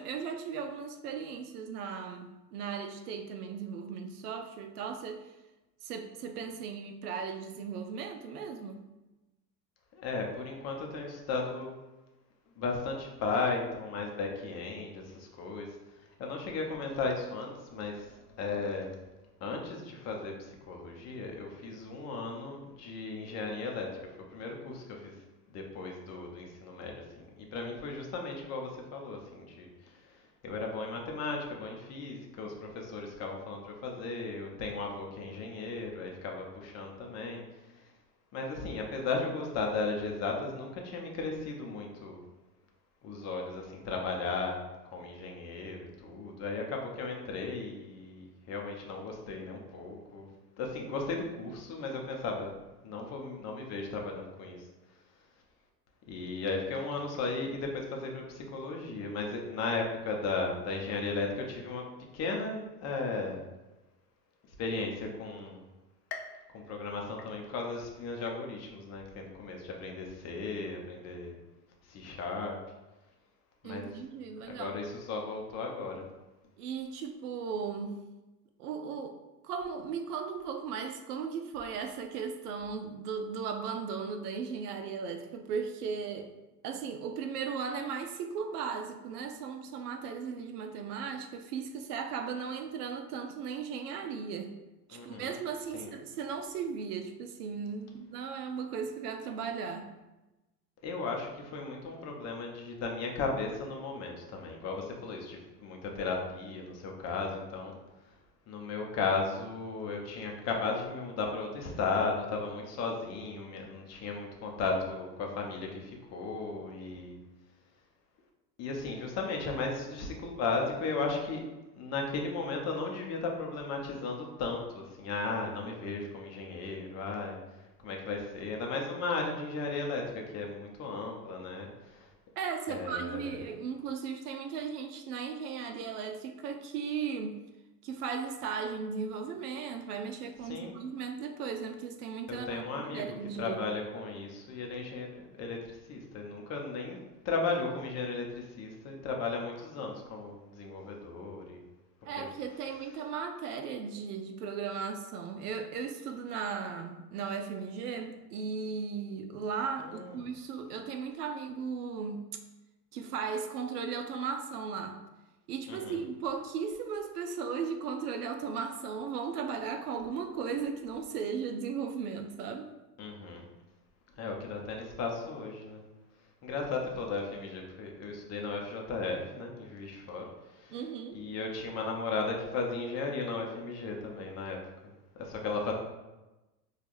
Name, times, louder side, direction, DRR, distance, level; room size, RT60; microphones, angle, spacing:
voice 1, 0.0-5.3 5.8-8.9 73.6-74.8 76.6-78.0 78.6-79.2 79.4-86.3 86.6-94.5 94.9-99.9 132.4-137.4 137.8-143.6 152.0-162.3 162.9-165.0 165.5-172.7 180.7-181.2, right 6 dB, 65° right, 7 dB, 0.6 m, -37 dB
voice 2, 9.9-11.7 12.6-15.8 16.2-18.9 19.4-25.1 25.5-37.4 37.7-37.8 38.3-42.2 43.0-44.6 44.9-50.3 50.6-52.5 52.8-54.7 56.1-61.9 62.1-63.4 64.6-65.6 66.5-71.4 71.8-72.6 73.6-73.9 74.5-76.0 94.9-95.3 95.7-95.9 100.8-107.7 108.5-117.2 118.6-121.4 121.7-127.4 127.8-132.1 132.7-133.4 140.5-140.8 142.3-147.0 147.2-151.6 152.2-152.3 159.8-160.2 165.7-166.0 173.0-173.4 174.2-175.8 176.4-180.8 181.1-184.6 185.2-185.7, left 3 dB, 30° left, 1 dB, 0.7 m, -36 dB
sound 1, 66.1-67.8 68.3-68.8 69.3-69.4 70.4-70.5, left 5 dB, 70° left, 0.7 m, -47 dB
4.5 x 2.4 x 2.6 m, 1.0 s
hypercardioid pair, 90°, 49 cm